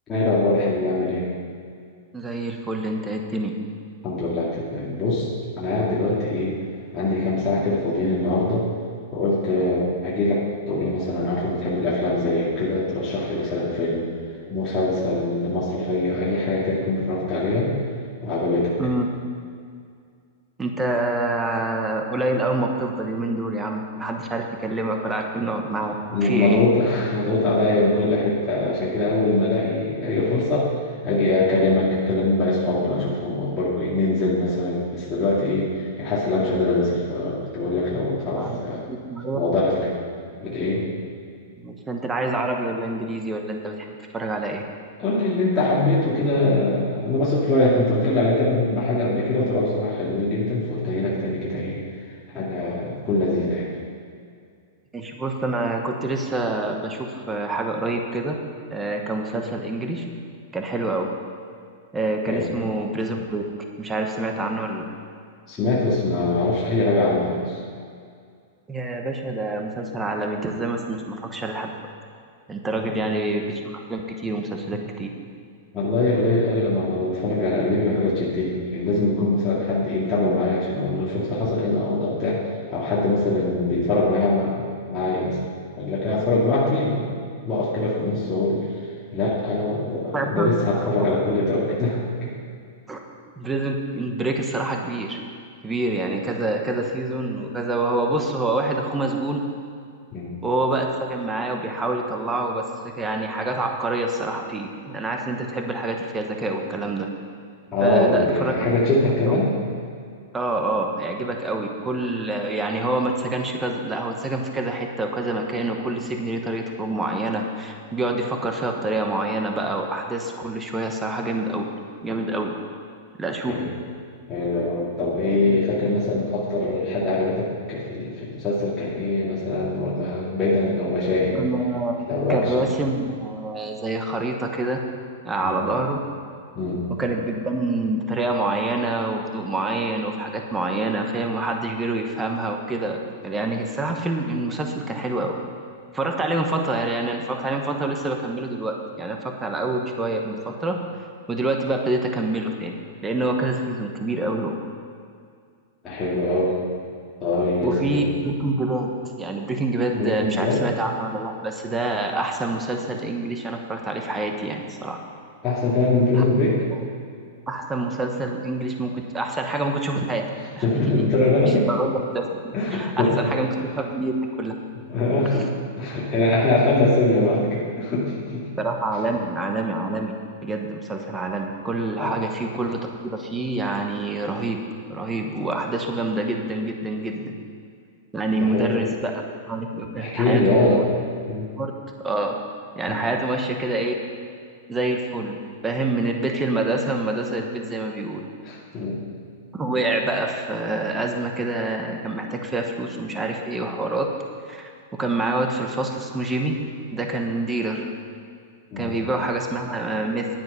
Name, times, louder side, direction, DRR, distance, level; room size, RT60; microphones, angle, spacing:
voice 1, 0.1-1.3 4.0-5.3 5.6-6.6 6.9-8.7 9.1-14.1 14.5-17.7 18.2-18.7 26.1-30.7 31.0-38.8 39.3-40.0 40.4-40.9 45.0-51.8 52.3-53.7 62.3-62.7 65.5-67.6 72.8-73.0 75.7-82.4 82.7-85.4 85.8-87.2 87.4-88.7 89.1-92.3 100.1-100.3 107.7-109.5 123.5-123.7 124.3-131.4 132.1-132.6 135.4-135.6 136.5-136.9 155.8-156.5 157.2-158.1 159.9-160.6 165.4-166.6 170.6-171.7 172.5-173.3 174.9-175.5 175.8-178.5 182.0-182.2 188.3-188.9 190.0-190.8 191.3-191.5 192.9-193.0 198.4-199.0 208.7-208.9, left 2 dB, 20° left, -8 dB, 2.2 m, -22 dB
voice 2, 2.1-3.5 18.8-19.1 20.6-26.7 38.4-39.4 41.6-43.7 44.1-44.6 54.9-58.4 58.7-60.0 60.5-61.1 61.9-63.4 63.8-64.8 68.7-71.7 72.5-75.1 90.1-90.5 90.8-91.2 92.9-93.0 93.4-95.2 95.6-99.4 100.4-107.1 107.8-108.8 109.0-109.4 110.3-121.7 122.0-122.5 123.2-123.6 131.4-132.0 132.3-134.8 135.2-136.0 137.0-145.4 145.9-150.8 151.3-152.7 153.0-154.5 157.6-158.9 159.2-165.0 166.1-166.2 167.5-170.3 170.6-170.7 171.0-171.1 171.7-173.5 173.7-174.5 178.6-180.1 180.4-184.6 184.9-187.3 188.1-189.2 189.5-190.8 191.6-191.7 192.0-192.4 192.8-193.9 194.7-198.2 199.5-204.1 204.5-204.7 205.0-206.6 206.9-207.9 208.8-210.3, right 2 dB, 10° right, 2 dB, 1.1 m, -26 dB
10.5 x 9.4 x 5.6 m, 2.2 s
hypercardioid pair, 145°, 0 cm